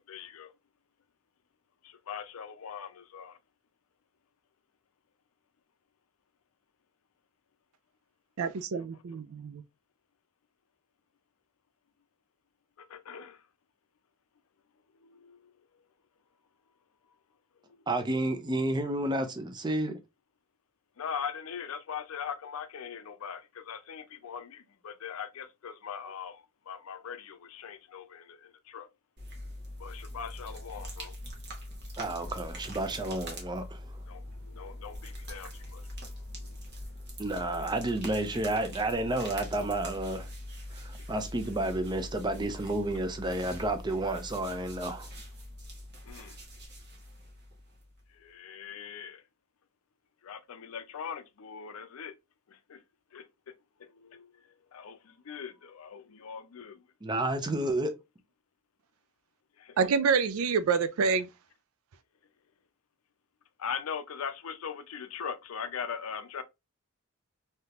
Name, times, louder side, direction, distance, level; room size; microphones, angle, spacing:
voice 1, 0.1-0.5 1.8-3.4 12.9-13.4 15.0-15.4 21.0-28.9 29.8-31.1 34.1-36.1 36.4-36.6 46.0-46.4 48.2-49.2 50.2-52.1 52.5-52.8 53.1-53.2 53.8-54.3 54.7-56.8 59.6-59.8 63.6-66.4, left 7 dB, 80° left, 0.5 m, -41 dB
voice 2, 8.4-9.6 59.8-61.3, right 5 dB, 75° right, 0.4 m, -27 dB
voice 3, 17.9-20.0 32.0-33.8 37.2-40.3 40.8-45.1 57.0-58.0, right 1 dB, 20° right, 0.5 m, -31 dB
sound 1, 29.2-48.1, equal, 50° right, 1.2 m, -43 dB
3.4 x 2.8 x 2.4 m
head